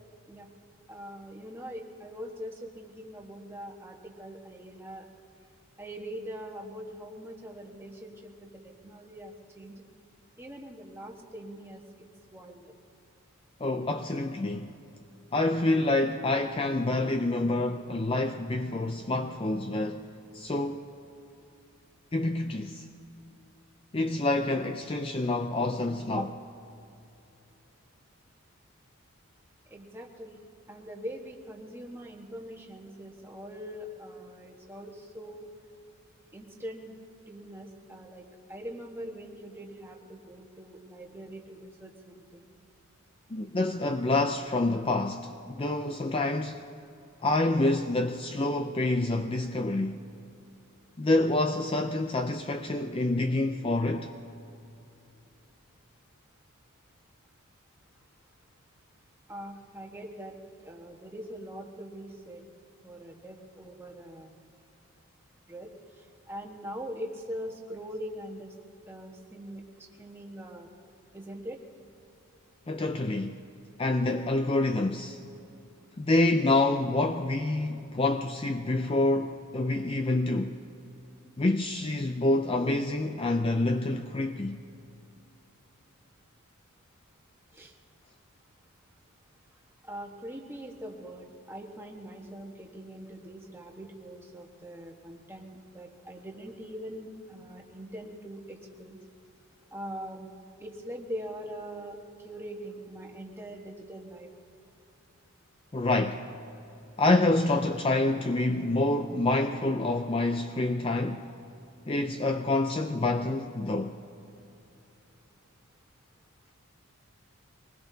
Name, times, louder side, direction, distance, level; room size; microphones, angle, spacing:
voice 1, 0.9-5.1 5.8-9.8 10.4-12.0 12.3-12.7 26.1-26.3 29.7-30.4 30.7-35.5 36.3-36.9 37.3-42.5 59.3-62.4 62.8-64.4 65.5-68.5 68.9-70.7 71.1-71.6 87.5-87.7 89.8-98.9 99.7-100.3 100.6-104.3, equal, 10° right, 1.3 m, -42 dB
voice 2, 13.6-14.8 15.3-20.1 20.3-20.8 22.1-22.9 23.9-26.3 43.3-46.7 47.2-50.0 51.0-54.1 72.7-73.4 73.8-75.2 76.0-80.6 81.4-84.6 105.7-106.3 107.0-111.2 111.9-114.0, left 2 dB, 25° left, 0.4 m, -27 dB
25.0 x 20.0 x 2.8 m
head